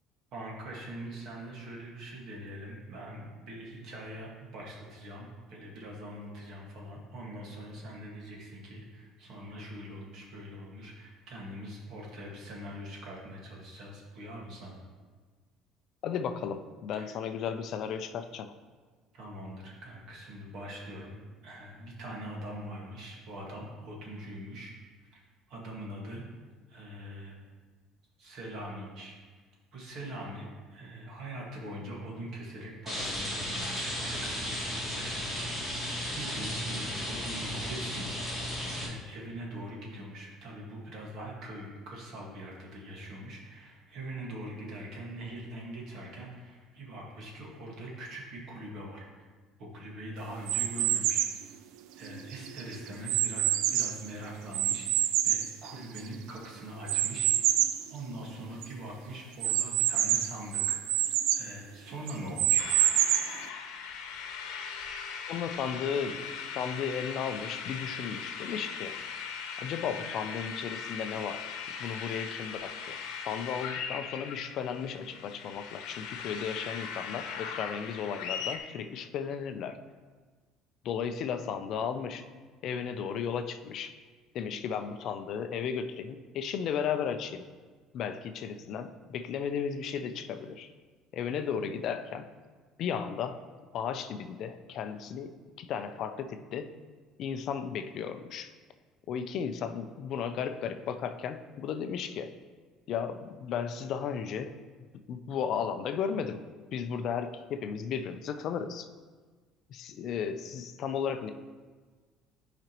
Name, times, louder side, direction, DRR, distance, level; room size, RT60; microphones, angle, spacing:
voice 1, 0.3-14.8 17.0-17.1 19.1-21.2 21.4-24.7 25.1-25.2 25.5-26.2 26.7-27.4 28.2-29.2 29.7-38.2 38.8-49.0 49.6-51.5 51.9-57.6 57.9-62.7, right 1 dB, 45° right, -2 dB, 1.7 m, -43 dB
voice 2, 16.0-18.5 65.3-69.0 69.6-71.4 71.8-73.0 73.2-79.8 80.8-82.2 82.6-83.9 84.3-87.5 87.9-90.7 91.1-92.3 92.8-93.5 93.7-96.7 97.2-98.5 99.1-102.3 102.9-104.5 105.1-106.4 106.7-108.9 109.7-111.3, left 7 dB, 45° left, 8 dB, 0.4 m, -34 dB
Rain, 32.9-38.8, equal, 10° right, 2.0 m, -34 dB
sound 1, 50.5-51.4 52.0-54.1 54.5-56.2 56.9-57.8 58.3-58.4 58.6-58.7 59.4-61.5 62.1-63.4, right 12 dB, 85° right, 0.4 m, -27 dB
sound 2, 62.6-78.6, left 6 dB, 90° left, 0.8 m, -39 dB
12.0 x 5.0 x 3.0 m, 1.4 s
cardioid pair, 180°, 0 cm